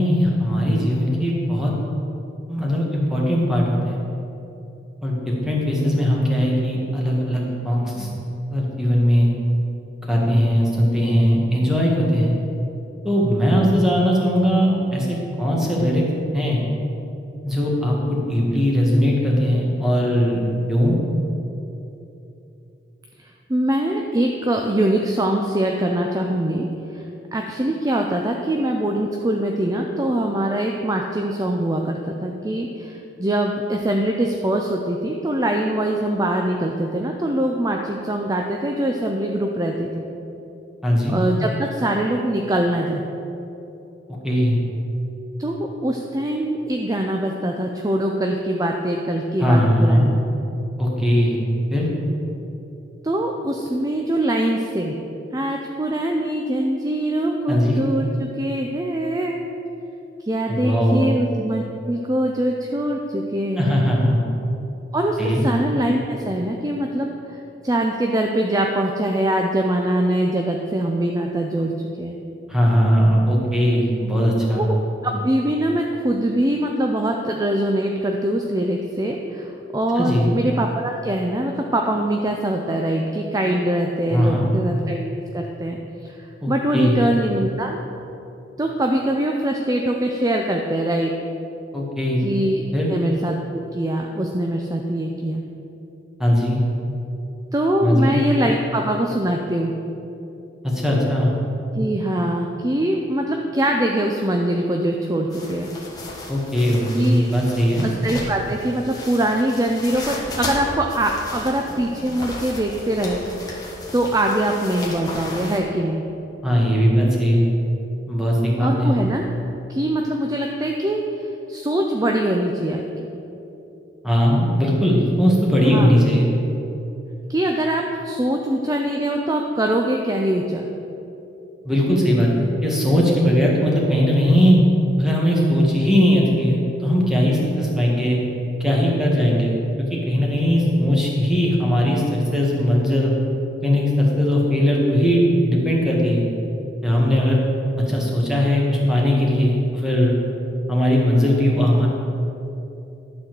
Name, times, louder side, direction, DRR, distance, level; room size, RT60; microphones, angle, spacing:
voice 1, 0.0-1.7 2.5-4.0 5.0-8.1 8.5-9.3 10.1-12.3 13.0-16.0 16.3-16.6 17.4-20.4 20.7-21.0 40.8-41.2 44.2-44.6 49.4-50.1 50.8-51.4 51.7-51.9 57.5-57.8 60.5-61.0 63.6-64.2 65.2-65.4 72.5-74.6 80.0-80.3 84.1-84.5 86.4-87.0 91.7-92.3 92.7-92.9 96.2-96.6 97.8-98.2 100.6-101.3 106.3-107.9 116.4-117.4 118.1-118.9 124.0-126.3 131.6-134.6 135.0-138.2 138.6-143.1 143.6-146.3 146.8-147.4 147.8-150.1 150.7-151.9, equal, 5° right, -4 dB, 1.7 m, -19 dB
voice 2, 23.5-26.7 26.9-27.0 27.3-39.9 41.1-43.0 45.4-50.2 53.0-55.0 55.3-59.4 60.2-63.9 64.9-67.1 67.6-72.2 74.6-86.2 86.5-87.8 88.6-91.1 92.2-92.6 92.9-95.4 97.5-99.7 101.7-105.7 106.9-107.2 107.8-113.2 113.9-116.0 118.6-119.2 119.7-123.1 125.7-125.9 127.3-130.7, right 1 dB, 20° right, 2 dB, 0.5 m, -23 dB
Winter Sports Pants Foley, 105.3-115.6, left 1 dB, 20° left, 1.4 m, -34 dB
12.0 x 4.2 x 7.7 m, 2.9 s
head